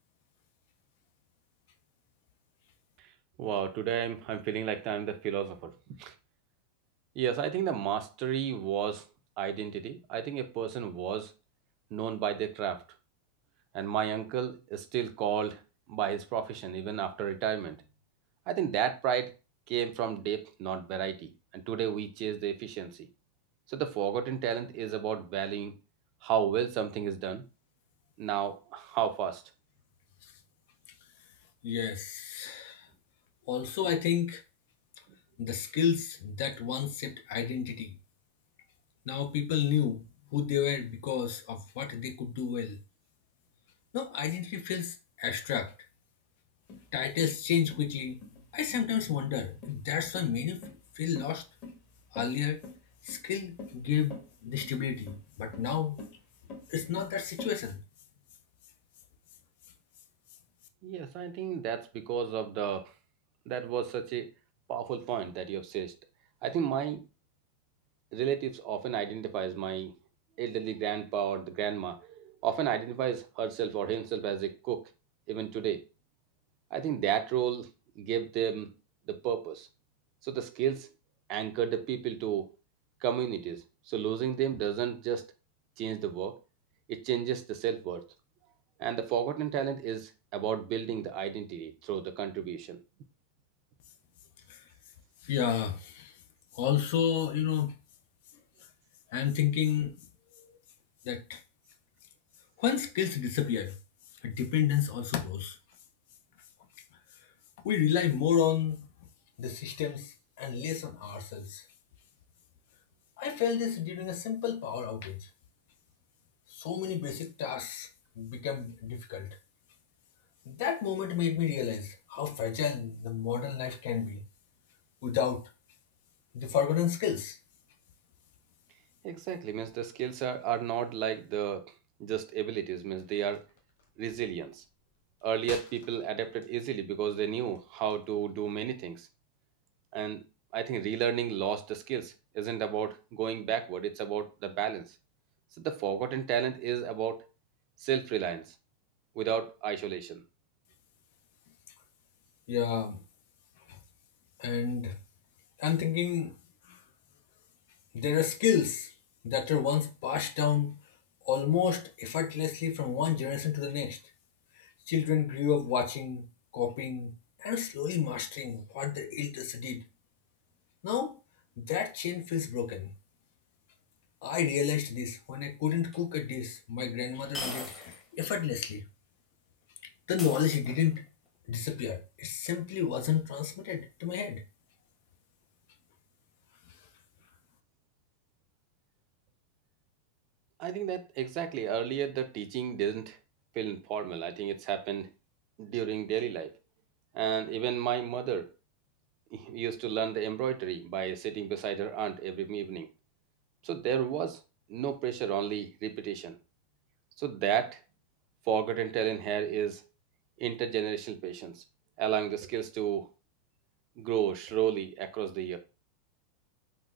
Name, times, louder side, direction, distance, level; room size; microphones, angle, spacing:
voice 1, 3.4-6.1 7.2-9.0 9.4-11.3 11.9-12.8 13.7-15.6 15.9-17.8 18.5-19.3 19.7-23.1 23.7-25.8 26.2-27.4 28.2-29.4 60.8-62.9 63.5-64.3 64.7-65.9 66.4-67.0 68.1-69.9 70.4-74.8 75.3-75.8 76.7-77.7 78.0-78.7 79.1-79.7 80.2-80.9 81.3-82.5 83.0-85.3 85.8-86.4 86.9-88.1 88.8-92.8 129.0-131.7 132.0-133.4 134.0-134.6 135.2-139.1 139.9-140.2 140.5-144.8 145.6-147.2 147.8-148.5 149.2-150.2 190.6-193.2 193.5-195.1 195.6-196.5 197.1-198.5 199.3-202.9 203.6-204.4 204.7-206.4 207.2-207.8 208.5-209.8 210.4-211.6 212.0-213.1 214.0-215.6, right 9 dB, 50° right, 0.4 m, -32 dB
voice 2, 31.6-32.9 33.5-34.4 35.4-38.0 39.1-40.0 40.3-42.8 43.9-45.7 46.9-48.2 48.5-50.6 51.0-51.4 52.1-52.6 53.0-56.0 56.7-57.8 94.5-94.6 95.2-96.1 96.5-97.8 99.1-99.9 100.4-100.6 101.0-101.4 102.6-103.8 104.2-105.6 107.6-108.9 109.4-111.6 113.2-115.3 116.5-117.9 118.2-119.4 120.5-124.2 125.0-125.4 126.3-127.4 152.5-153.0 153.7-153.8 154.4-155.0 155.6-156.4 156.7-156.8 157.9-158.9 159.2-160.8 161.3-164.0 164.6-166.3 166.5-167.1 167.4-169.8 170.8-171.2 171.6-172.9 174.2-178.8 180.1-181.1 181.5-184.4, left 9 dB, 65° left, 0.4 m, -31 dB
sound 1, 46.7-57.5, left 3 dB, 45° left, 1.1 m, -46 dB
sound 2, 132.8-138.6, left 4 dB, 85° left, 0.8 m, -52 dB
sound 3, 175.9-176.0 177.3-178.1 178.4-178.5 180.2-181.1, left 2 dB, 15° left, 0.8 m, -40 dB
3.8 x 2.1 x 2.4 m
supercardioid pair, 125°, 0 cm